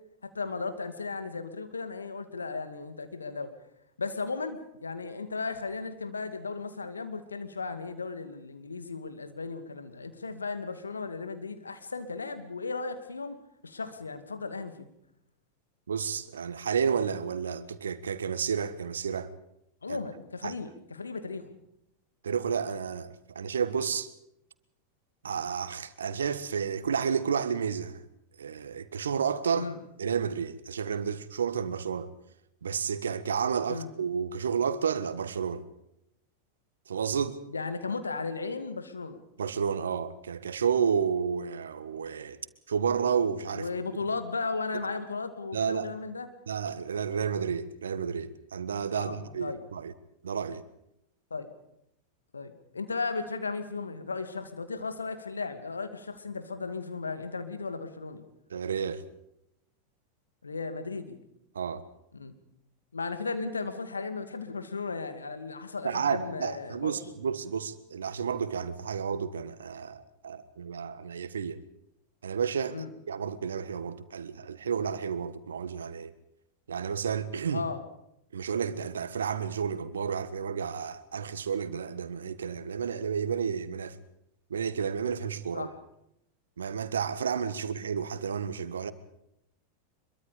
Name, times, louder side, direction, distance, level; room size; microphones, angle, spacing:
voice 1, 0.3-3.5 4.0-13.4 13.6-14.9 19.8-21.5 29.5-29.8 33.7-33.9 37.5-39.2 43.5-46.3 48.9-49.6 51.3-51.5 52.3-58.2 60.4-61.2 62.1-62.4 62.9-66.9 72.7-72.9 77.5-77.8 85.5-85.7, left 4 dB, 85° left, 2.3 m, -35 dB
voice 2, 15.9-19.3 19.9-20.0 20.4-20.5 22.2-24.1 25.2-28.0 28.4-29.7 30.0-32.1 32.6-35.6 36.9-37.4 39.4-42.4 42.7-43.7 45.5-45.9 46.5-49.9 50.2-50.6 58.5-59.0 61.5-61.8 65.8-71.6 72.2-76.1 76.7-77.6 78.3-84.0 84.5-85.7 86.6-88.9, right 7 dB, 75° right, 1.5 m, -31 dB
25.0 x 23.0 x 5.2 m
figure-of-eight pair, 90°, 0 cm